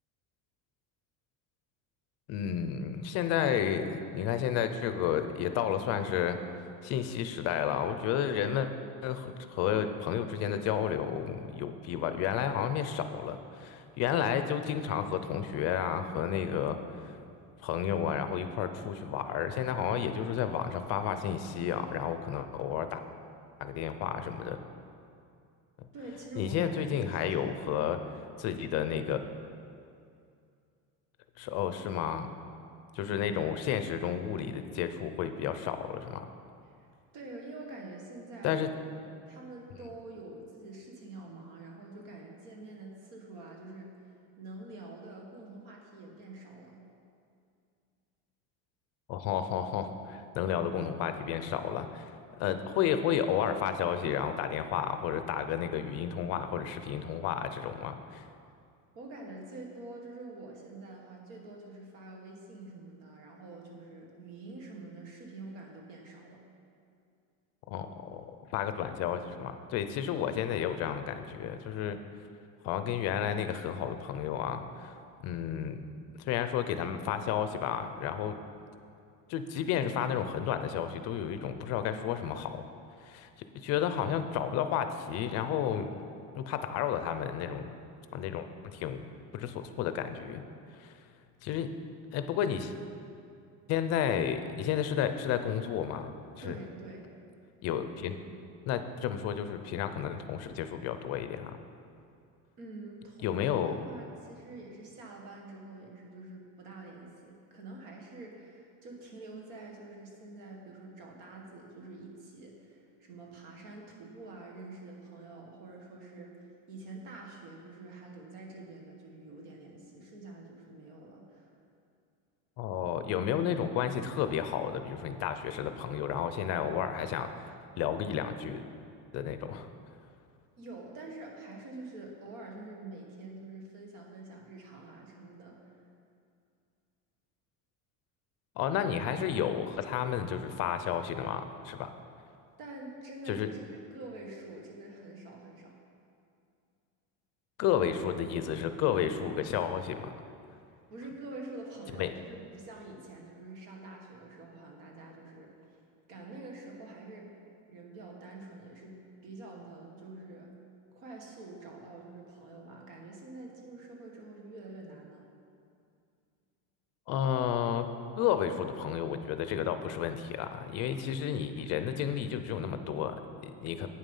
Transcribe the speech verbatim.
嗯，现在你看，现在这个也到了算是信息时代了。我觉得人们和和朋友之间的交流有比吧，原来好像变少了。原来就经常和同学啊，和那个朋友啊，然后一块儿出去玩儿。现在好像也就是在网上发发信息啊，然后可能偶尔打打个电话什么的。对，其实你现在最近还有和自己的那个是哦，是吗？就是那种现实中物理的接触会比较少了，是吗？对，因为我感觉现在但是，他们都有自己的事情要忙，然后就感觉见面的次数啊，就是能聊的共同话题也变少了。哦吼吼吼，能聊的共同话题变少了。呃，会会偶尔发消息，然后打电话，或者打个那个语音通话或者视频通话这种吗？我感觉最多就是我现在的话，最多就是发个微信什么的，然后就是语音什么的，视频我感觉都变少了。哦，发个短消息是吗？对，其实我现在也有这样的感觉，就是好像跟原来那个很好的朋友啊，嗯，虽然说给他们发消息吧，然后就即便是发那种很短的消息，都有一种不知道该说什么好，就觉得好像找不到话题，然后又怕打扰到他们那种那种挺不知所措的感觉。其实，哎，不过你现在你现在是在是在工作吗？是对对，有平，那这么说就是平常可能同事接触比较多一点啊。嗯，有没同事的话，有？其实也是下了班之后也是就是不大联系，可能还是就停留在就是现在，比如说找搭子，就是一起什么爬山、徒步啊认识的朋友，或者说是以前大学就是还留在这边的，就是有点联系，剩下的就是没有了。哦，有没有那种关系特别好的，比如说你大学时的朋友，然后现在偶尔还想聊个一两句的那种？有，但是还是就是偶尔就是每天就是分享分享日常啊什么的。哦，那你还是有和他们就是发消息的吗？是吧？但真的就是就是个位数，真的很少很少。个位数的意思是个位数个消息吗？不是个位数的朋友，就是就没不像以前，就是上大学的时候，好像大家就是感觉那个时候还是人比较单纯，也是比较能就是快速找到就是朋友吧。感觉现在进入社会之后就越来越难了。呃，个位数的朋友，我觉得这个倒不是问题了，因为其实你人的精力就只有那么多，你你可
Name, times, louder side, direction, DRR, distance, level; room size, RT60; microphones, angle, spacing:
voice 1, 2.3-6.4 6.8-8.7 9.0-16.8 17.0-17.2 17.6-23.0 23.6-24.6 26.4-28.0 28.4-29.2 31.4-32.3 32.9-36.3 38.4-38.7 49.1-52.1 52.4-58.2 67.7-72.0 72.6-74.9 75.2-75.8 76.3-78.4 79.3-82.6 83.0-83.3 83.5-85.9 86.3-87.7 88.1-89.0 89.3-90.4 90.8-90.9 91.4-91.7 92.1-92.7 93.7-96.1 96.4-96.6 97.6-98.2 98.7-101.5 103.2-103.8 122.6-127.3 127.8-128.6 129.1-129.7 138.6-141.9 143.3-143.5 147.6-150.1 152.0-152.1 167.1-167.9 168.2-173.9, left 9 dB, 40° left, 9 dB, 0.5 m, -31 dB
voice 2, 25.9-27.6 33.0-33.2 36.6-36.9 37.1-43.9 44.4-46.8 59.0-66.5 96.4-97.1 102.6-121.5 130.6-135.8 142.6-145.8 150.9-155.5 156.1-157.3 157.7-160.5 160.9-165.2, right 2 dB, 65° right, 0 dB, 1.8 m, -46 dB
8.8 x 7.3 x 5.4 m, 2.4 s
cardioid pair, 170°, 38 cm